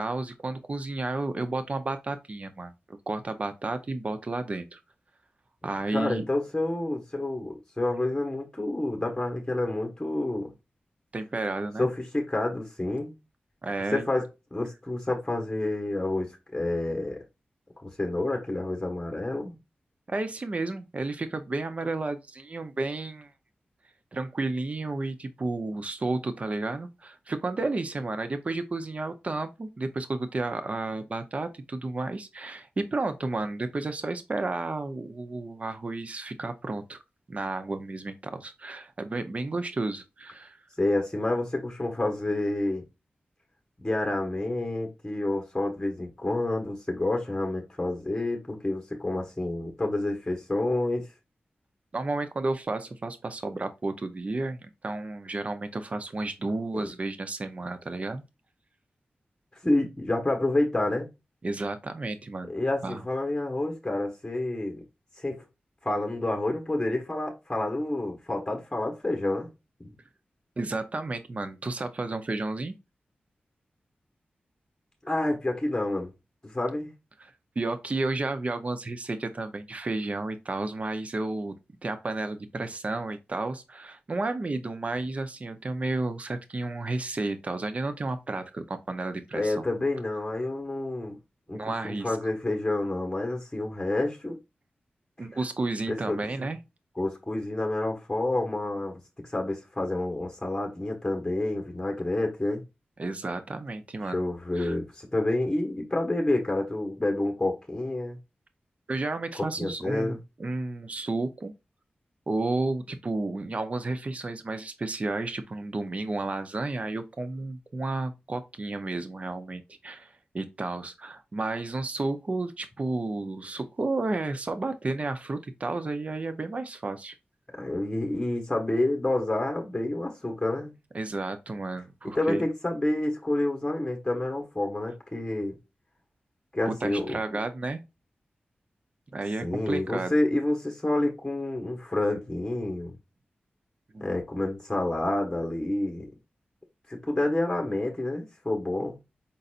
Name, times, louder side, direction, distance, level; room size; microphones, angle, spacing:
voice 1, 0.0-4.8 5.6-6.2 11.1-11.9 13.6-14.1 20.1-23.3 24.1-37.0 37.3-40.6 51.9-58.2 61.4-62.5 62.8-63.0 70.6-72.7 77.2-81.5 81.8-89.6 91.5-92.1 95.2-96.6 103.0-104.2 104.5-104.8 108.9-111.5 112.3-127.1 130.9-132.4 136.7-137.8 139.1-140.1 143.9-144.1, right 2 dB, 40° right, 0.7 m, -32 dB
voice 2, 5.9-10.5 11.8-13.1 13.9-17.2 17.8-19.5 40.8-42.8 43.8-51.1 56.7-56.9 59.6-61.1 62.5-64.8 65.2-65.4 65.8-69.5 69.8-69.9 75.0-76.1 76.4-76.9 89.3-91.2 91.5-94.4 95.9-96.5 97.0-102.6 104.1-108.2 109.6-110.2 127.5-130.7 132.1-135.6 136.5-137.2 139.4-142.9 144.0-146.1 146.9-149.0, left 2 dB, 15° left, 1.3 m, -29 dB
5.4 x 4.0 x 2.5 m
wide cardioid pair, 105°, 4 cm